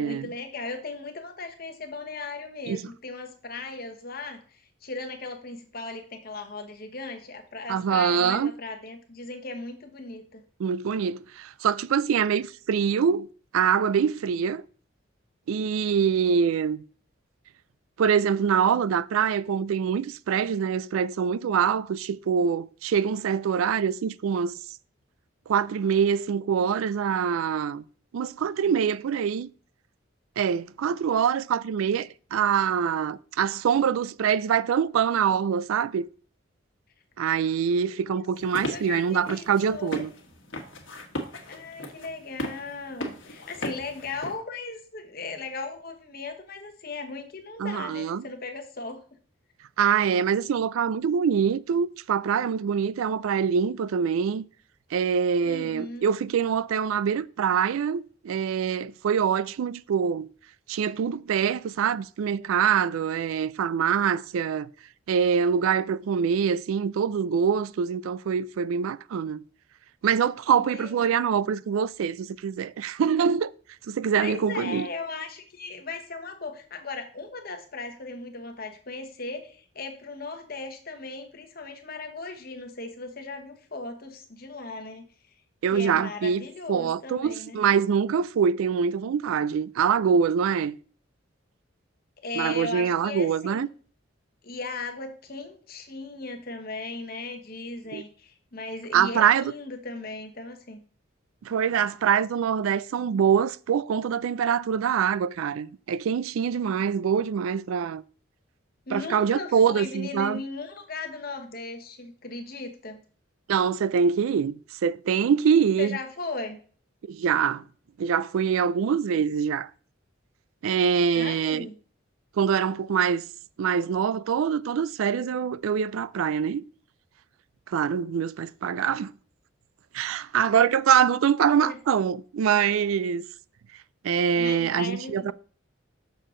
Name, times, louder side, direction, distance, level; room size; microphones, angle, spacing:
voice 1, 0.0-10.4 38.0-39.4 39.7-39.9 41.5-49.0 55.4-56.0 70.5-71.2 74.2-85.0 85.7-87.6 92.2-93.7 94.4-100.8 108.9-113.0 115.8-116.6 121.1-121.7 131.6-131.8 134.3-135.3, left 3 dB, 45° left, 1.1 m, -37 dB
voice 2, 7.7-8.5 10.6-13.3 13.5-14.6 15.5-16.8 18.0-24.5 25.5-27.8 28.1-29.5 30.4-36.1 37.2-40.1 47.6-48.3 49.8-54.5 54.9-60.3 60.7-64.7 65.1-69.4 70.0-73.5 73.9-74.9 85.6-90.7 92.4-93.7 97.9-98.0 98.9-99.5 101.4-108.0 108.9-110.4 113.5-116.0 117.1-117.6 118.0-119.7 120.6-121.7 122.4-123.2 123.6-126.6 127.7-129.1 129.9-133.2 134.0-135.3, right 7 dB, 90° right, 0.3 m, -24 dB
sound 1, 38.4-44.3, equal, 70° left, 1.5 m, -37 dB
6.5 x 6.4 x 3.8 m
head